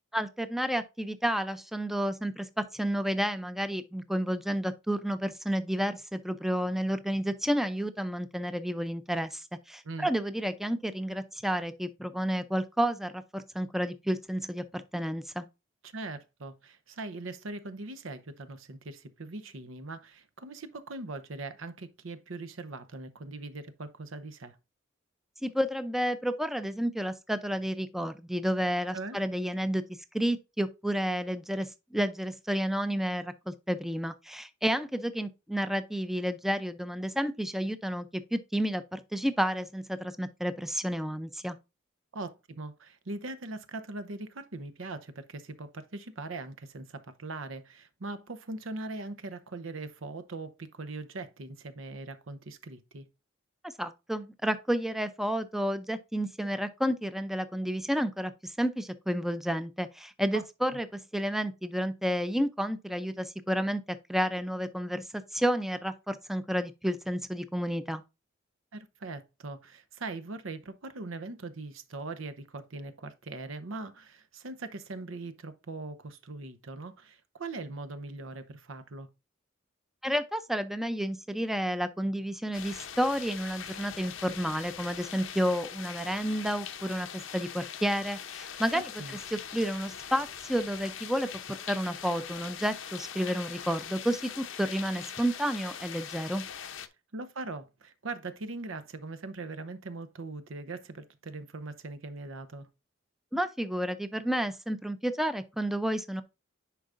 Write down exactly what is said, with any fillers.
Alternare attività lasciando sempre spazio a nuove idee, magari mh, coinvolgendo a turno persone diverse proprio nell'organizzazione, aiuta a mantenere vivo l'interesse. Però Mh. devo dire che anche ringraziare chi propone qualcosa rafforza ancora di più il senso di appartenenza. Certo, sai, le storie condivise aiutano a sentirsi più vicini, ma come si può coinvolgere anche chi è più riservato nel condividere qualcosa di sé? Si potrebbe proporre ad esempio la scatola dei ricordi, dove Cioè? lasciare degli aneddoti scritti oppure leggere, s- leggere storie anonime raccolte prima. E anche giochi in- narrativi leggeri o domande semplici aiutano chi è più timido a partecipare senza trasmettere pressione o ansia. Ottimo, l'idea della scatola dei ricordi mi piace perché si può partecipare anche senza parlare, ma può funzionare anche raccogliere foto o piccoli oggetti insieme ai racconti scritti. Esatto, raccogliere foto, oggetti insieme ai racconti rende la condivisione ancora più semplice e coinvolgente ed Ottimo. esporre questi elementi durante gli incontri aiuta sicuramente a creare nuove conversazioni e rafforza ancora di più il senso di comunità. Perfetto. Sai, vorrei proporre un evento di storie e ricordi nel quartiere, ma senza che sembri troppo costruito, no? Qual è il modo migliore per farlo? In realtà sarebbe meglio inserire la condivisione di storie in una giornata informale, come ad esempio una merenda oppure una festa di quartiere. Magari Ottimo. potresti offrire uno spazio dove chi vuole può portare una foto, un oggetto o scrivere un ricordo, così tutto rimane spontaneo e leggero. Lo farò. Guarda, ti ringrazio, come sempre è veramente molto utile. Grazie per tutte le informazioni che mi hai dato. Ma figurati, per me è sempre un piacere e quando vuoi sono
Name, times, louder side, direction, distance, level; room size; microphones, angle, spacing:
voice 1, 0.1-15.5 25.4-29.8 30.1-41.6 53.6-68.0 80.0-88.9 89.3-96.4 103.3-106.2, equal, ahead, 0.4 m, -31 dB
voice 2, 15.8-24.6 28.9-29.2 42.1-53.1 60.3-60.4 68.7-79.1 88.7-89.2 97.1-102.7, right 3 dB, 85° right, 0.8 m, -41 dB
sound 1, 82.5-96.9, left 8 dB, 80° left, 0.8 m, -42 dB
10.0 x 4.7 x 2.5 m
head